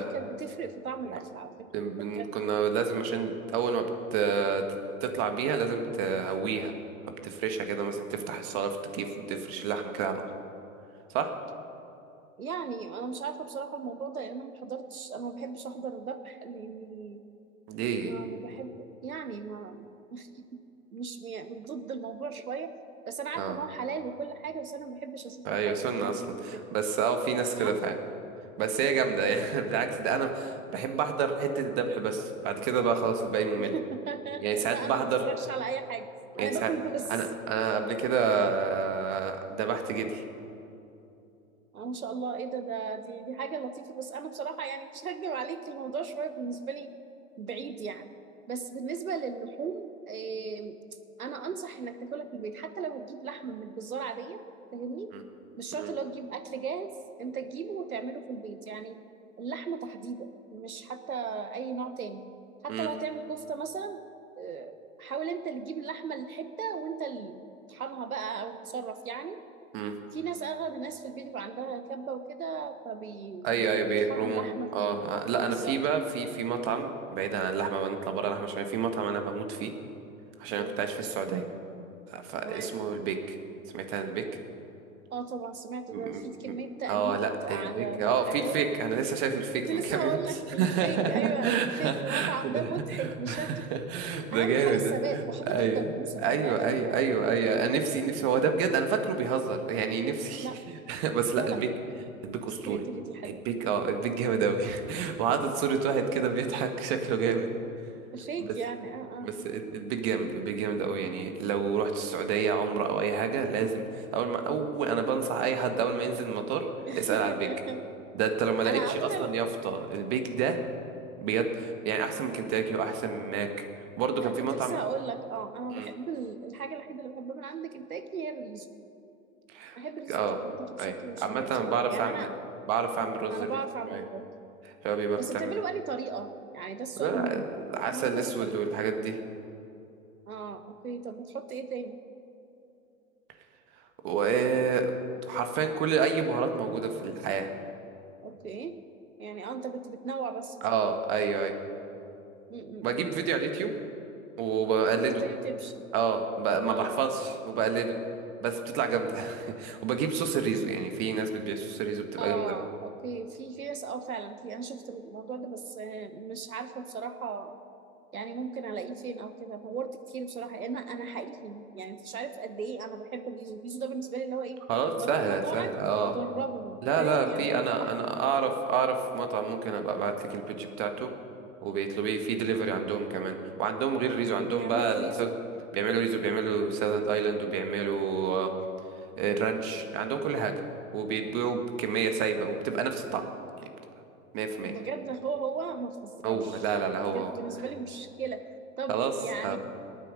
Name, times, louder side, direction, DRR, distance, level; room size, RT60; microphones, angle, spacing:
voice 1, 0.0-1.7 2.0-2.3 12.4-17.2 18.0-20.6 20.9-22.7 23.1-26.6 27.5-27.8 33.6-36.1 36.3-37.0 38.3-38.4 41.7-46.9 47.4-48.1 48.5-50.8 51.2-54.4 54.7-55.1 55.6-59.0 59.4-62.3 62.6-64.0 64.4-67.4 67.7-69.4 70.1-75.1 75.3-75.8 80.6-80.8 82.4-82.7 85.1-88.6 89.7-93.7 94.3-97.0 98.2-98.5 100.4-100.6 101.3-101.6 102.7-103.4 108.1-109.5 116.9-117.9 118.6-119.3 124.2-128.7 129.8-132.3 133.3-134.4 135.2-138.5 140.3-142.0 148.2-148.8 149.2-150.8 152.5-153.0 155.2-155.9 156.6-157.0 161.3-161.7 162.2-167.5 168.1-174.6 175.0-178.0 184.2-185.3 194.6-199.6, right 5 dB, 85° right, 11 dB, 1.1 m, -37 dB
voice 2, 1.7-4.6 5.0-6.7 7.2-10.2 11.1-11.3 17.7-18.1 23.4-23.6 25.4-28.0 28.6-33.7 34.4-35.2 36.4-36.7 37.1-40.2 55.1-55.2 55.8-55.9 62.7-62.9 69.7-69.9 73.4-79.7 80.4-81.4 82.1-83.4 83.7-84.2 85.9-86.2 86.9-90.2 90.6-92.7 92.9-95.9 96.2-100.5 100.9-101.7 102.2-102.8 103.2-107.5 108.4-108.5 109.2-116.7 117.0-117.5 118.1-120.6 121.2-123.5 124.0-124.8 125.7-125.9 129.5-129.8 130.1-130.4 130.8-130.9 131.2-132.3 132.7-133.6 133.9-134.0 134.8-135.5 137.0-137.4 137.7-139.2 144.0-144.9 145.3-147.5 150.6-151.5 152.8-153.7 154.4-155.2 155.9-157.9 158.4-162.6 174.7-176.1 176.8-181.1 181.6-185.3 185.7-188.5 189.2-190.5 190.9-193.3 193.6-193.7 194.3-194.7 196.2-197.3 198.9-199.1 199.4-199.6, right 6 dB, 45° right, 6 dB, 1.7 m, -29 dB
25.0 x 9.2 x 5.3 m, 2.7 s
hypercardioid pair, 105°, 42 cm